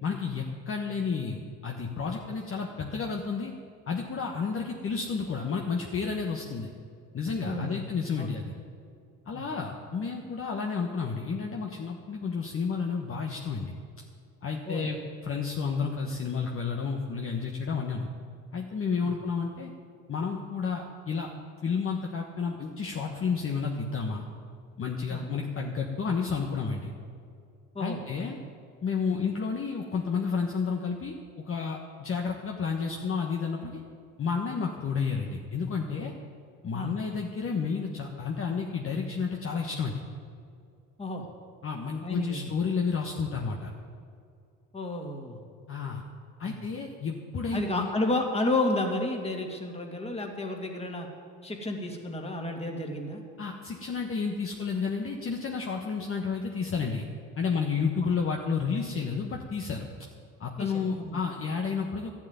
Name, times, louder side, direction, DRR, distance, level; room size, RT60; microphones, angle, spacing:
voice 1, 0.0-3.5 3.9-6.7 7.1-8.5 9.3-13.7 14.4-18.1 18.5-19.7 20.1-21.3 21.6-24.2 24.8-26.9 27.8-28.4 28.8-31.2 31.4-33.8 34.2-36.1 36.6-40.0 41.6-43.7 45.7-46.0 46.4-47.9 53.4-57.1 57.4-60.1 60.4-62.1, left 5 dB, 40° left, 1 dB, 1.3 m, -31 dB
voice 2, 7.4-7.9 8.2-8.4 9.3-9.5 14.7-14.9 19.0-19.1 25.1-25.2 27.7-28.0 29.1-29.2 36.7-36.9 41.0-41.3 42.0-42.5 44.7-45.4 46.4-46.7 47.5-51.1 51.4-53.2 58.0-58.2 60.6-61.2, left 2 dB, 15° left, 2 dB, 2.3 m, -31 dB
12.5 x 7.4 x 9.6 m, 2.4 s
cardioid pair, 100°, 35 cm